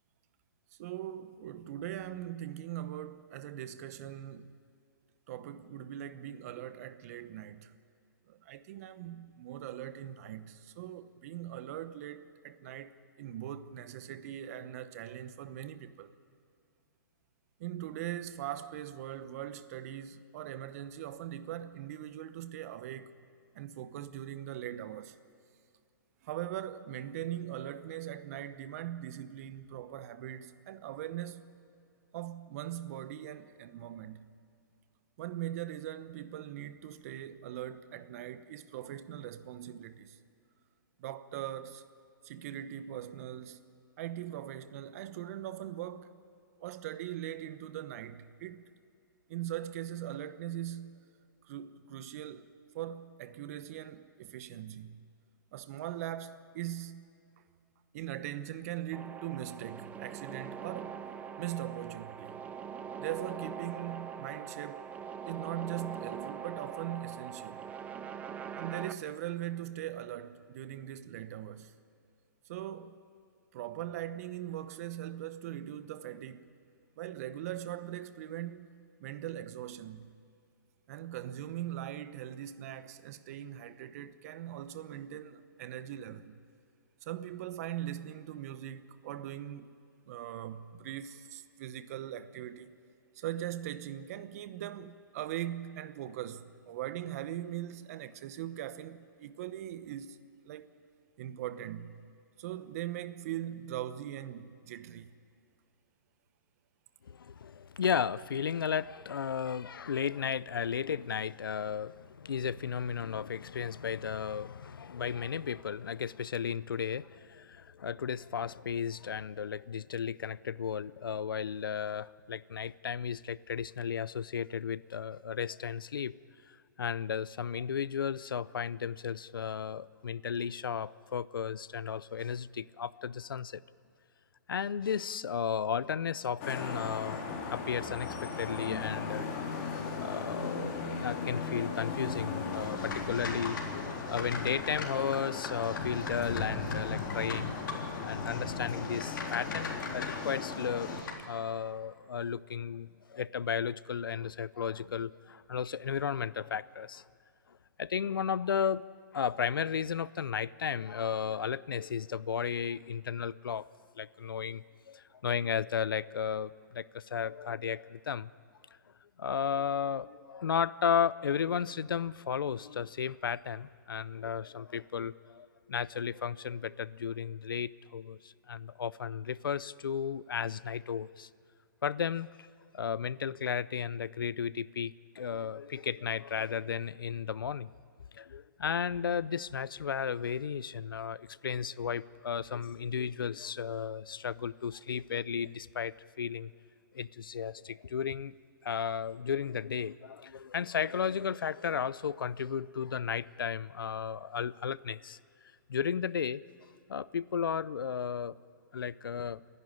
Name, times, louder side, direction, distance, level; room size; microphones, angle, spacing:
voice 1, 0.8-4.6 5.3-7.8 8.3-16.1 17.6-23.2 23.5-25.2 26.2-31.4 32.1-34.3 35.2-40.2 41.0-41.8 42.2-43.6 44.0-46.1 46.6-48.7 49.3-51.0 51.5-52.5 52.7-55.1 55.5-57.1 57.9-61.0 61.4-62.4 62.8-65.0 65.2-67.6 68.5-71.7 72.5-73.0 73.5-76.5 77.0-78.7 79.0-80.1 80.9-86.4 87.0-89.7 90.0-92.8 93.1-100.2 100.4-100.7 101.2-102.0 102.4-105.1, right 12 dB, 45° right, 1.0 m, -40 dB
sound 1, 58.9-68.9, right 7 dB, 15° right, 0.6 m, -42 dB
voice 2, 107.1-126.1 126.8-133.6 134.5-137.2 137.5-139.2 140.0-140.7 141.0-147.5 148.0-150.9 151.3-157.0 157.8-158.8 159.1-163.7 164.0-168.3 169.2-181.3 181.8-182.3 182.7-187.7 188.1-196.5 196.9-198.3 198.6-205.2 205.7-206.4 206.9-208.3 208.7-209.4, left 7 dB, 90° left, 0.5 m, -34 dB
Vehicle horn car horn honking / Traffic noise roadway noise, 136.4-151.0, left 4 dB, 40° left, 3.2 m, -37 dB
sound 2, 142.5-151.2, left 4 dB, 70° left, 3.7 m, -43 dB
29.5 x 11.0 x 10.0 m
hypercardioid pair, 145°, 11 cm